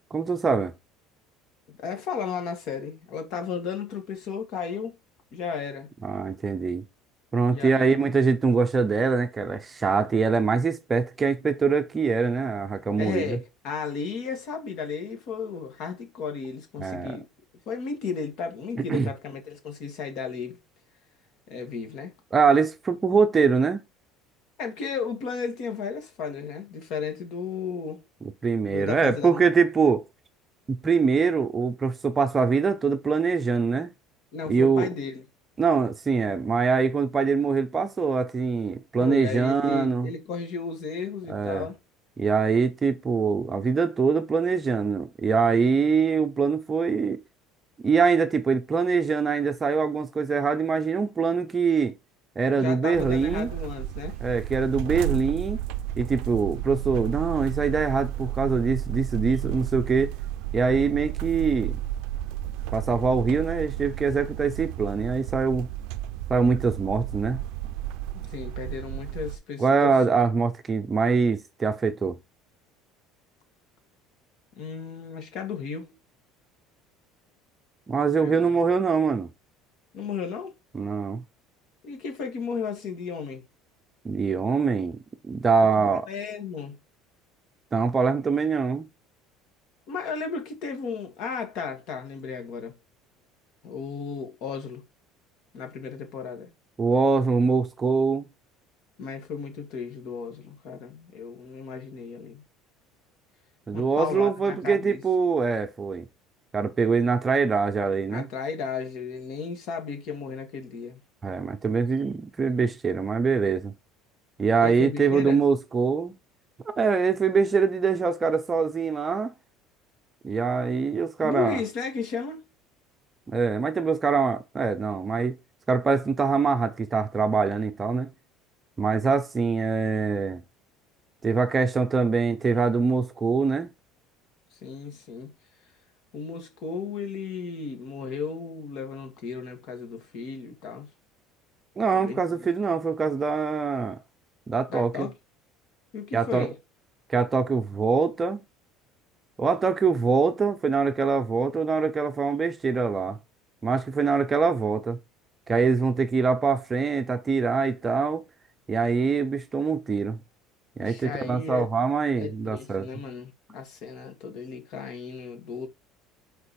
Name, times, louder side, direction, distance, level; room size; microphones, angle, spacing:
voice 1, 0.1-0.7 6.0-6.8 7.3-13.4 16.8-17.2 18.9-19.1 22.3-23.8 28.2-30.0 30.7-33.9 34.5-34.9 35.6-40.1 41.3-41.7 42.2-47.2 47.8-51.9 52.4-53.5 54.2-55.6 56.0-60.1 60.5-61.8 62.7-65.7 66.3-67.4 69.6-72.2 77.9-79.3 80.7-81.2 84.0-85.0 85.3-86.1 87.7-88.8 96.8-98.2 103.7-106.0 106.5-108.3 111.2-113.7 114.4-116.1 116.8-119.3 120.2-121.6 123.3-125.4 125.7-128.1 128.8-130.4 131.2-133.7 141.8-144.0 144.5-145.1 146.1-146.5 147.1-148.4 149.4-153.2 153.6-155.0 155.5-158.2 158.7-160.2 160.8-162.9, right 5 dB, 20° right, 0.6 m, -24 dB
voice 2, 1.8-5.0 5.3-5.9 7.5-8.1 13.0-17.3 17.7-20.6 21.5-22.2 24.6-28.0 28.7-29.4 34.3-35.2 39.0-41.8 52.5-54.2 68.1-69.9 74.6-75.9 78.2-78.5 79.9-80.5 81.8-83.4 85.8-86.8 89.9-92.8 93.6-94.8 95.5-96.5 99.0-102.4 103.7-105.0 108.1-111.0 114.6-115.4 121.2-122.4 134.5-135.3 136.1-140.9 141.9-142.5 144.7-145.1 145.9-146.5 160.8-161.7 162.1-165.7, left 5 dB, 55° left, 1.9 m, -34 dB
sound 1, 52.9-69.4, right 13 dB, 70° right, 0.4 m, -32 dB
5.0 x 4.4 x 4.3 m
cardioid pair, 150°, 0 cm